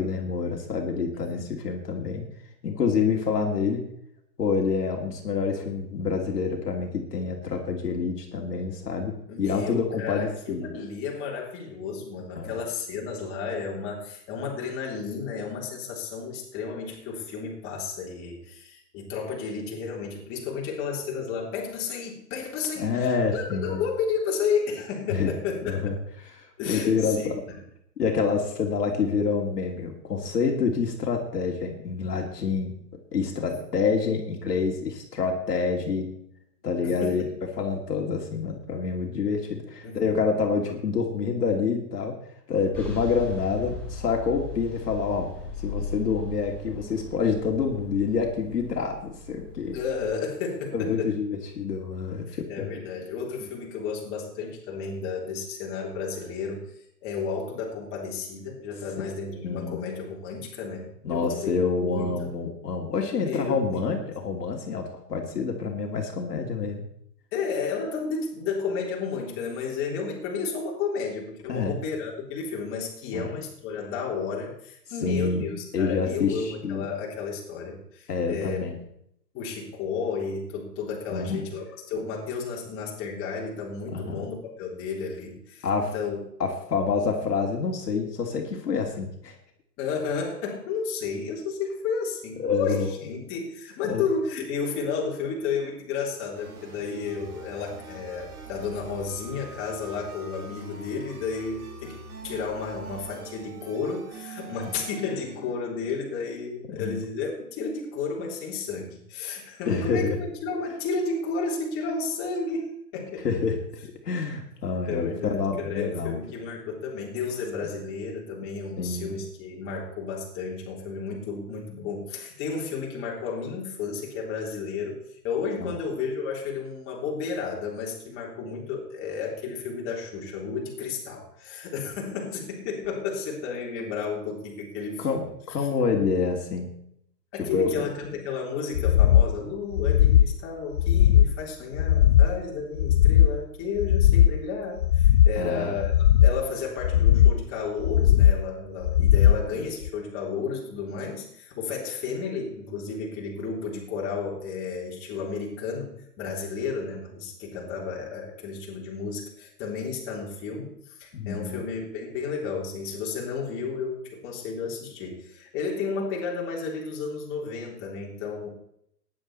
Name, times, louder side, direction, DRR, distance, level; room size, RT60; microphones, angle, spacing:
voice 1, 0.0-2.2 2.6-3.8 4.4-10.7 12.4-12.6 22.8-23.8 25.1-25.3 25.7-26.0 26.4-27.4 28.0-32.8 33.1-36.1 36.6-37.3 37.6-42.2 42.5-45.3 45.6-49.8 50.7-52.7 59.0-59.8 61.0-66.8 71.5-71.7 73.1-73.3 75.0-75.5 75.7-76.9 78.1-78.8 81.1-81.4 83.9-84.3 85.6-85.9 86.4-89.3 92.4-92.9 93.8-94.0 106.7-107.0 109.7-110.2 113.2-113.6 113.8-116.2 118.8-119.2 125.6-125.7 135.0-136.7 137.5-137.8 145.4-145.8 149.3-149.4 161.1-161.6, left 5 dB, 70° left, 1 dB, 2.8 m, -27 dB
voice 2, 1.1-1.5 9.3-25.8 26.6-27.4 33.5-33.6 36.8-37.3 39.8-40.2 49.7-51.1 52.3-56.7 57.0-61.5 61.8-62.3 63.2-63.9 67.3-78.7 79.3-85.7 85.9-86.2 89.8-110.1 110.4-113.3 114.9-135.2 137.3-145.9 146.2-168.5, left 5 dB, 25° left, -2 dB, 3.6 m, -32 dB
sound 1, 42.7-50.1, left 2 dB, 5° left, 5.9 m, -38 dB
sound 2, 96.3-105.5, right 3 dB, 60° right, 4.3 m, -43 dB
sound 3, 138.8-139.3 139.7-140.3 140.7-141.3 141.7-142.3 142.8-143.3 143.8-144.4 144.8-145.4 145.8-146.4 146.8-147.4 147.8-148.4 148.8-149.4 149.8-149.9, left 11 dB, 50° left, 0.6 m, -18 dB
15.5 x 10.5 x 4.3 m, 0.73 s
hypercardioid pair, 135°, 50 cm